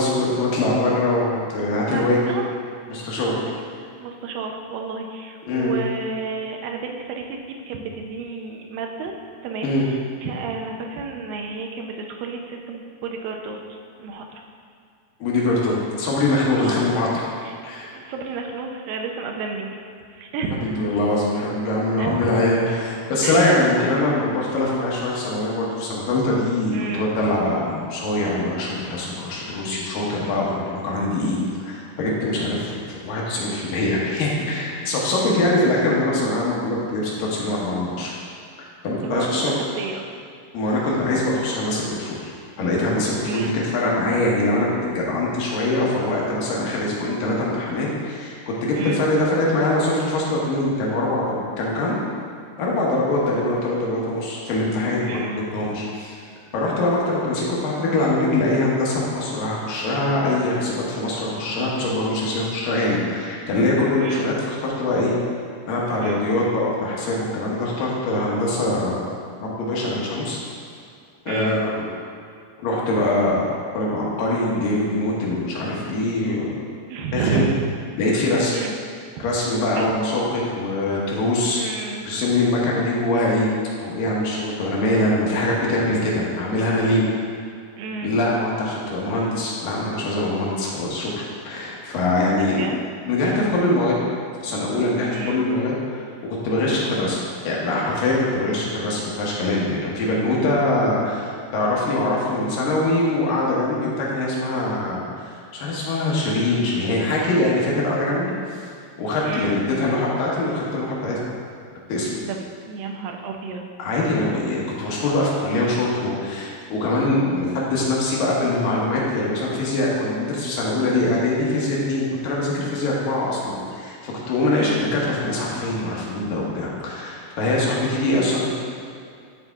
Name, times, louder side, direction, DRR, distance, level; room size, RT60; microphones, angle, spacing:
voice 1, 0.0-2.4 2.9-3.4 5.5-5.7 9.6-9.9 15.2-17.1 17.6-18.0 20.6-38.2 38.8-39.5 40.5-42.3 42.6-52.0 52.6-55.2 55.5-56.2 56.5-65.1 65.6-69.0 69.4-70.4 71.3-71.8 72.6-76.5 77.1-77.5 78.0-78.6 79.2-81.6 82.1-83.5 83.8-87.1 88.0-92.7 93.0-94.0 94.4-108.6 109.0-111.2 111.9-112.2 113.8-128.5, left 2 dB, 75° left, -4 dB, 2.8 m, -23 dB
voice 2, 1.9-2.6 3.1-9.2 9.4-14.3 16.6-16.9 17.4-17.7 17.9-19.8 20.1-20.8 22.0-22.3 23.2-23.6 26.7-27.1 39.0-40.2 43.2-43.6 48.7-49.0 55.1-55.4 64.0-64.3 66.0-66.2 71.3-71.6 76.9-77.6 78.5-78.8 79.2-79.3 79.8-79.9 81.6-82.1 87.8-88.2 92.3-92.8 95.1-95.4 109.2-109.6 112.2-113.6 124.5-124.9, right 4 dB, 80° right, 2 dB, 2.4 m, -31 dB
11.5 x 4.1 x 3.5 m, 2.3 s
omnidirectional pair, 4.1 m